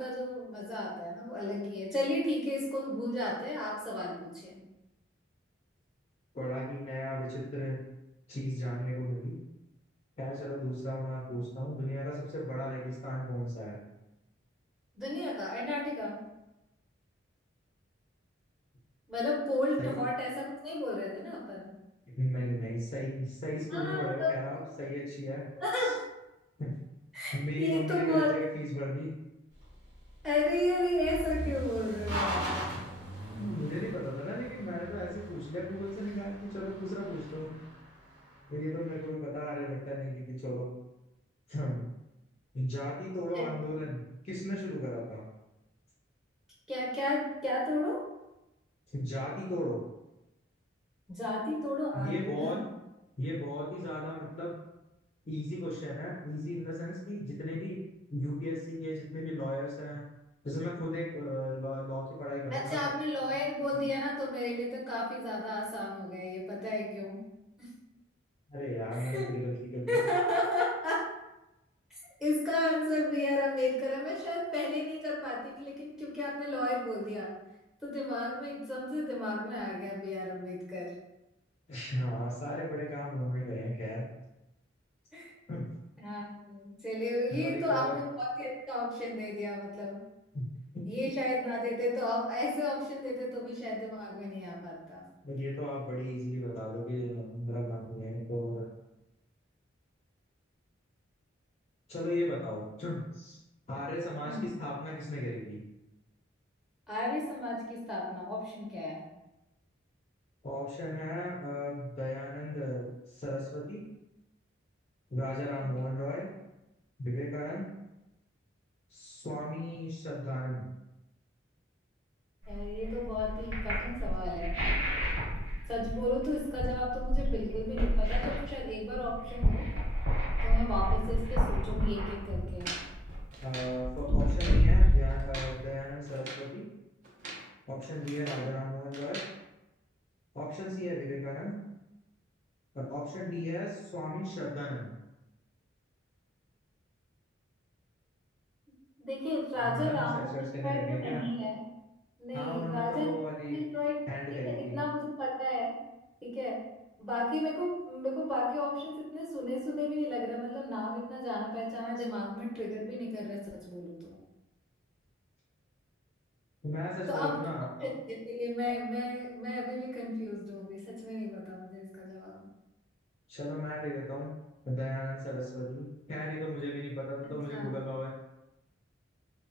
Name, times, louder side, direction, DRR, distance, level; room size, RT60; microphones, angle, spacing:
voice 1, 0.0-4.6 14.9-16.1 19.1-21.7 23.7-24.3 25.6-26.0 27.1-28.3 30.2-32.7 43.3-43.6 46.7-48.0 51.1-52.6 62.5-67.2 67.6-67.7 69.0-69.3 69.9-71.0 72.2-77.3 77.8-80.9 85.1-85.3 86.0-90.0 90.9-95.0 104.2-104.4 106.9-109.0 122.5-124.6 125.7-129.6 130.4-132.7 149.0-151.6 152.2-153.1 153.5-154.0 154.4-155.7 156.2-156.6 157.0-164.2 167.1-167.3 167.8-172.4 177.5-177.7, left 1 dB, ahead, -6 dB, 0.7 m, -33 dB
voice 2, 6.3-7.8 8.3-9.4 10.2-13.8 19.8-20.0 22.2-25.5 25.8-25.9 26.6-26.7 27.3-29.1 33.4-37.5 38.5-40.7 41.5-41.8 42.5-45.2 48.9-49.8 51.9-52.6 53.2-54.5 55.3-57.8 58.1-60.0 60.4-62.8 63.3-63.4 63.7-63.8 68.5-70.0 81.7-84.0 85.5-85.7 87.3-88.0 90.3-90.5 90.7-91.0 95.2-98.7 101.9-103.4 103.7-105.6 110.4-113.9 115.1-116.3 117.0-117.7 118.9-120.7 133.4-136.7 137.7-139.2 140.3-141.6 142.7-144.9 149.6-151.3 152.3-153.6 154.1-154.8 166.6-167.7 173.3-174.3 174.6-178.1, equal, 35° left, -5 dB, 0.4 m, -36 dB
sound 1, 29.5-38.8, equal, 60° right, 0.8 m, -40 dB
sound 2, 122.5-135.9, equal, 80° right, 1.2 m, -29 dB
sound 3, 132.6-133.8 134.2-134.6 135.1-135.6 136.1-136.5 137.0-137.5 137.8-138.5 138.9-139.3, right 2 dB, 40° right, 0.4 m, -42 dB
2.6 x 2.1 x 2.5 m, 0.93 s
head